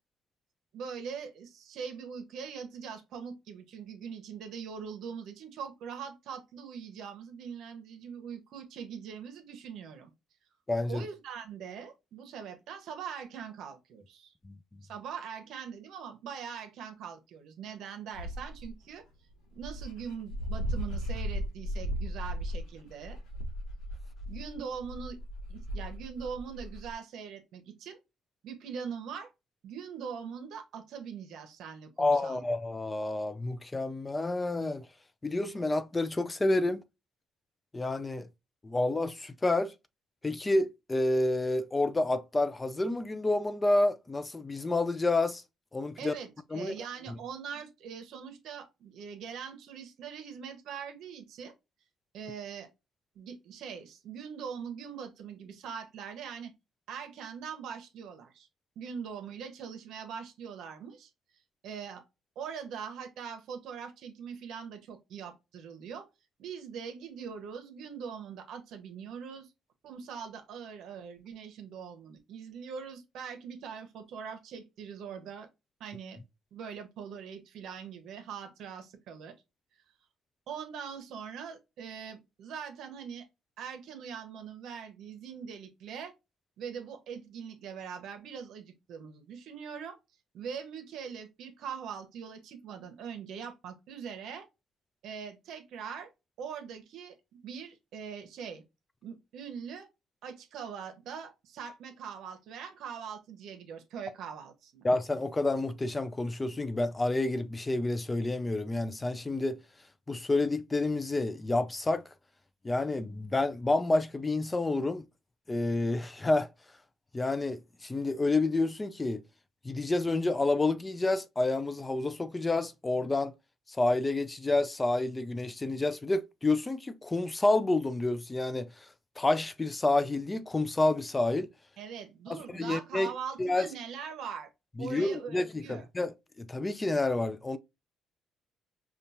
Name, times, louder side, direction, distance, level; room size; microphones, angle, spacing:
voice 1, 0.7-10.1 10.9-14.3 14.9-19.0 19.5-23.2 24.3-25.2 25.5-28.0 28.4-29.3 29.6-32.4 46.0-51.5 52.1-52.7 53.2-56.5 56.9-58.5 58.8-61.1 61.6-62.0 62.4-66.1 66.4-69.5 69.8-75.5 75.8-76.2 76.5-79.3 80.5-83.3 83.6-86.1 86.6-90.0 90.3-94.5 95.0-96.1 96.4-98.6 99.0-99.9 100.2-104.9 131.8-134.5 134.8-135.9, right 7 dB, 75° right, 0.9 m, -42 dB
voice 2, 10.7-11.1 14.5-14.6 32.0-34.8 35.2-36.8 37.7-38.3 38.6-39.7 40.2-45.4 45.7-46.1 46.5-46.7 47.1-47.2 104.8-109.6 110.1-112.0 112.6-115.0 115.5-116.5 117.1-119.2 119.6-123.3 123.7-128.7 129.2-131.5 132.3-133.1 133.4-133.7 134.8-136.1 136.4-137.6, left 2 dB, 20° left, 0.4 m, -29 dB
Dog, 18.1-18.7 19.3-19.4 19.6-26.9, equal, 85° left, 1.2 m, -36 dB
5.1 x 2.4 x 2.7 m
cardioid pair, 100°, 0 cm